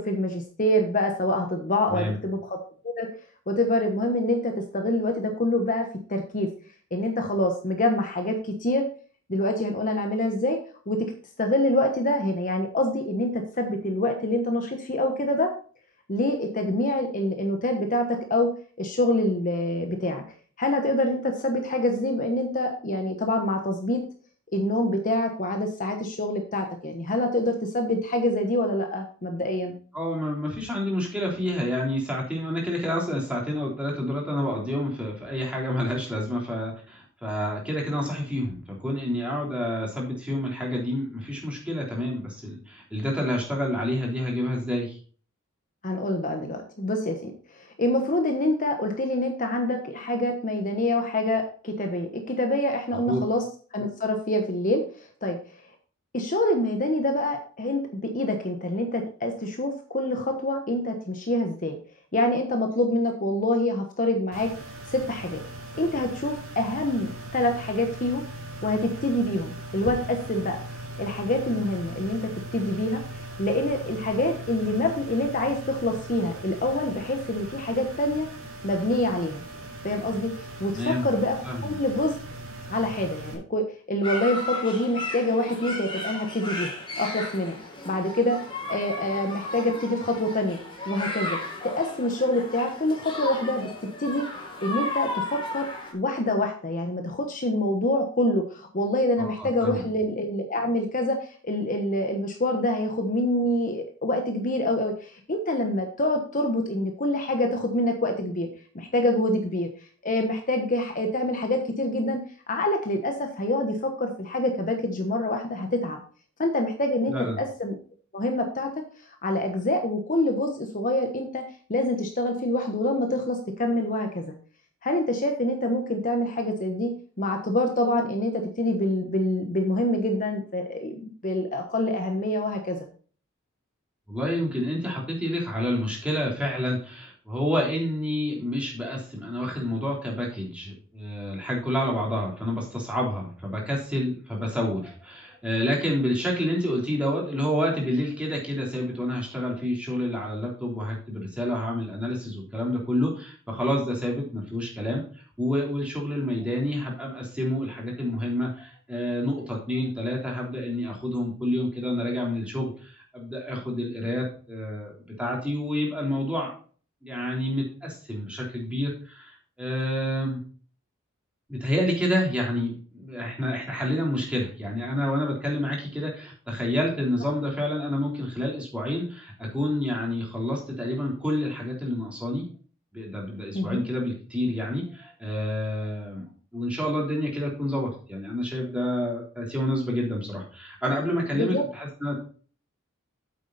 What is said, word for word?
في الماجستير بقى سواء هتطبعه أو تمام. هتكتبه بخط إيدك whatever المهم إن أنت تستغل الوقت ده كله بقى في التركيز، إن أنت خلاص مجمّع حاجات كتير دلوقتي هنقول هنعملها إزاي وتك تستغل الوقت ده هنا، يعني قصدي إن أنت تثبّت الوقت اللي أنت نشيط فيه أوي كده ده لتجميع ال ال النوتات بتاعتك أو الشغل ال بتاعك. هل هتقدر إن أنت تثبّت حاجة زي بما إن أنت يعني طبعًا مع تضبيط النوم بتاعك وعدد ساعات الشغل بتاعتك، يعني هل هتقدر تثبّت حاجة زي دي والّا لأ مبدئيًا؟ آه، ما ما فيش عندي مشكلة فيها، يعني ساعتين أنا كده، كده أصلًا الساعتين أو التلاتة دُولة أنا باقضّيهم في في أي حاجة ما لهاش لازمة، ف فكده، كده أنا صاحي فيهم، فكون إني أقعد أثبِّت فيهم الحاجة دي ما فيش مشكلة تمام، بس ال الdata اللي هاشتغل عليها دي هاجيبها إزاي؟ هنقول بقى دلوقتي، بُص يا سيدي، المفروض إن أنت قُلت لي إن أنت عندك حاجات ميدانية وحاجة كتابية، الكتابية إحنا قُلنا مضبوط. خلاص هنتصرّف فيها في الليل، طيب الشغل الميداني ده بقى أنت بإيدك أنت، إن أنت تبقى تشوف كل خطوة أنت هتمشيها إزاي، يعني أنت مطلوب منك والله هافترض معاك ست حاجات، أنت هتشوف أهم ثلاث حاجات فيهم وهتبتدي بيهم، اللي هو تقسّم بقى الحاجات المهمة اللي أنت تبتدي بيها، لإن الحاجات اللي مبن اللي أنت عايز تخلص فيها الأول بحيث إن في حاجات تانية مبنية عليها، فاهم قصدي؟ تمام، وتفكّر بقى في فاهمِك. كل جزء على حدة، يعني ك اللي والله الخطوة دي محتاجة واحد، اتنين، تلاتة أنا هابتدي بيها، أخلص منها، بعد كده آآ آآ محتاجة أبتدي في خطوة تانية وهكذا، تقسّم الشغل بتاعك كل خطوة لوحدها، بس تبتدي إن أنت تفكّر واحدة، واحدة، يعني ما تاخدش الموضوع كلّه، والله ده أنا آه، محتاجة أروح ل فاهمِك. ل ل أعمل كذا، ال ال المشوار ده هياخد منّي وقت كبير أوي، أوي، أنت لمّا تقعد تربط إن كل حاجة تاخد منّك وقت كبير، محتاجة جهد كبير، آآ محتاج ح تعمل حاجات كتير جدًا، عقلك للأسف هيقعد يفكّر في الحاجة كpackage مرّة واحدة هتتعب، فأنت محتاج إن أنت فعلًا. تقسّم المهمة بتاعتك على أجزاء، وكل جزء صغير أنت لازم تشتغل فيه لوحده، ولمّا تخلص تكمّل وهكذا. هل أنت شايف إن أنت ممكن تعمل حاجة زي دي، مع اعتبار طبعًا إن أنت تبتدي بال بال بالمهم جدًا ف بالأقل أهمية وهكذا؟ والله يمكن أنتِ حطيتِ إيدِك على المشكلة فعلًا، وهو إني مش باقسّم، أنا واخد الموضوع كpackage آآ، الحاجة كلّها على بعضها، فأنا باستصعبها، فباكسّل، فباسوّف. آآ، لكن بالشكل اللي أنتِ قُلتيه دوّة، اللي هو وقت بالليل كده، كده ثابت وأنا هاشتغل فيه الشغل اللي على اللابتوب وهاكتب الرسالة وهاعمل analysis والكلام ده كلّه، فخلاص ده ثابت ما فيهوش كلام، و والشغل الميداني هابقى مقسّمه الحاجات المهمة آآ، نقطة، اتنين، تلاتة هابدأ إني آخُدهم كل يوم كده وأنا راجع من الشغل. أبدأ آخُد القرايات آآ بتاعتي، ويبقى الموضوع يعني متقسّم بشكل كبير. آمم متهيأ لي كده يعني إحنا إحنا حلّينا المشكلة، يعني أنا وأنا باتكلّم معاكِ كده تخيّلت النظام ده فعلًا أنا ممكن خلال أسبوعين أكون يعني خلّصت تقريبًا كل الحاجات اللي ناقصاني، ب ده ب ده أسبوعين اهم. كده بالكتير يعني. آمم وإن شاء الله الدنيا كده تكون ضبطت، يعني أنا شايف ده تقسيمة مناسبة جدًا بصراحة. أنا قبل ما أكلّمِك بالضبط. كنت حاسس إن أنا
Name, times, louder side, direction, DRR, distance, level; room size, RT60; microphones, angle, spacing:
voice 1, 0.0-2.6 2.8-3.1 3.5-6.5 6.9-8.9 9.3-10.6 10.9-11.1 11.4-15.5 16.1-20.2 20.6-24.0 24.5-29.7 45.8-53.4 53.7-55.4 56.1-61.8 62.1-64.5 64.9-65.4 65.7-68.2 68.6-70.6 71.0-73.0 73.4-78.3 78.6-79.4 79.8-80.3 80.6-82.1 82.7-86.7 87.0-87.6 87.8-88.4 88.7-90.6 90.9-94.3 94.6-95.7 95.9-108.5 108.7-109.7 110.0-116.0 116.4-117.8 118.1-118.8 119.2-121.4 121.7-124.3 124.8-132.9 183.5-183.8 191.3-191.6, left 1 dB, 40° left, 5 dB, 1.1 m, -26 dB
voice 2, 29.9-45.0 53.1-53.2 80.7-81.1 81.4-81.8 99.2-99.9 117.1-117.4 134.1-155.0 155.4-166.5 167.0-170.4 171.5-182.4 182.9-192.2, left 1 dB, 5° right, -3 dB, 3.5 m, -29 dB
sound 1, 64.3-83.3, right 1 dB, 75° right, 3.6 m, -39 dB
sound 2, 84.0-95.9, left 2 dB, 25° left, 3.7 m, -34 dB
8.6 x 8.3 x 4.1 m, 0.41 s
head